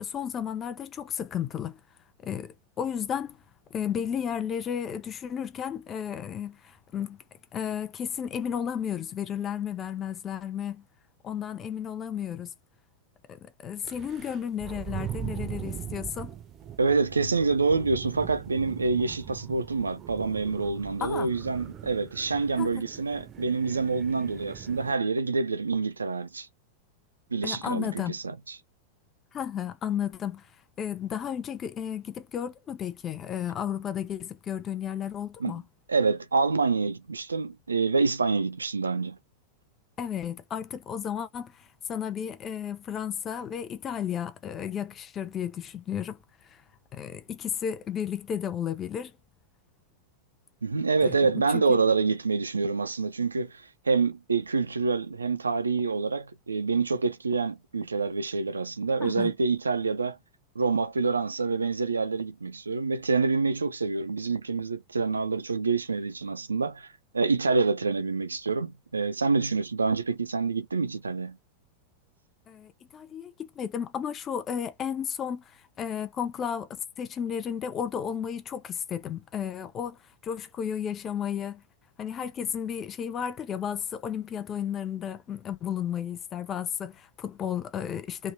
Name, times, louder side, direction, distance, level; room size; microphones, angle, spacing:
voice 1, 0.0-1.8 2.2-3.4 3.7-7.2 7.5-10.8 11.2-12.5 13.3-16.4 21.0-21.3 22.6-22.9 27.4-28.2 29.3-30.4 30.8-35.6 40.0-46.2 46.5-46.6 46.9-49.1 51.0-51.8 59.0-59.3 72.5-75.4 75.8-76.7 77.0-81.6 82.0-88.3, left 8 dB, 25° left, 0.6 m, -33 dB
sound 1, 13.8-25.0, right 10 dB, 30° right, 0.6 m, -40 dB
voice 2, 16.8-26.5 27.3-28.6 35.4-35.6 35.9-39.2 50.6-60.2 60.6-71.4, right 4 dB, 75° right, 0.4 m, -27 dB
3.2 x 2.8 x 2.6 m
figure-of-eight pair, 90°, 0 cm